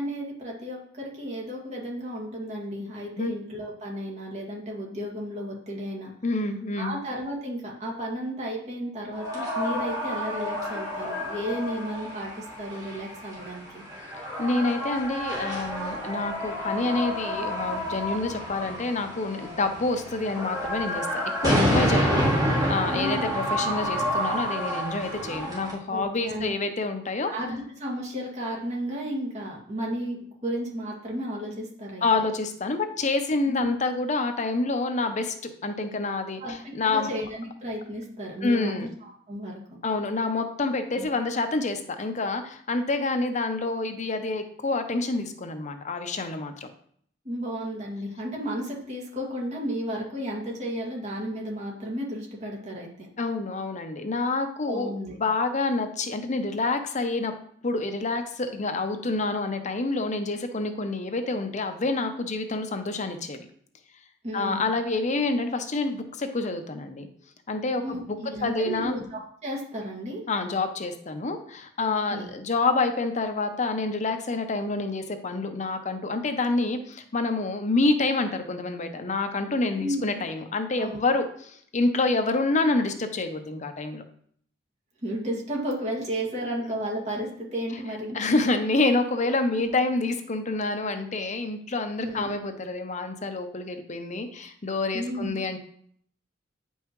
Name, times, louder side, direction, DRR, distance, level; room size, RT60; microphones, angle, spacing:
voice 1, 0.0-6.1 6.8-13.8 22.9-23.3 25.9-26.5 27.3-32.0 33.5-33.8 36.4-36.5 36.8-39.8 41.0-41.1 47.2-53.1 54.7-55.2 64.2-64.7 67.8-70.2 71.8-72.3 79.8-80.1 80.8-81.0 85.0-88.2 89.6-89.7 92.0-92.4 94.9-95.3, equal, 35° right, -3 dB, 2.2 m, -33 dB
voice 2, 6.2-6.9 14.4-21.1 21.4-27.3 32.0-35.3 35.6-37.1 38.4-38.9 39.8-46.5 53.2-57.3 57.6-63.4 64.3-67.1 67.5-68.9 70.3-84.0 88.1-95.6, left 3 dB, 40° left, 7 dB, 0.7 m, -27 dB
sound 1, 9.1-25.7, equal, 20° right, 3.0 m, -29 dB
9.1 x 5.5 x 3.1 m, 0.62 s
head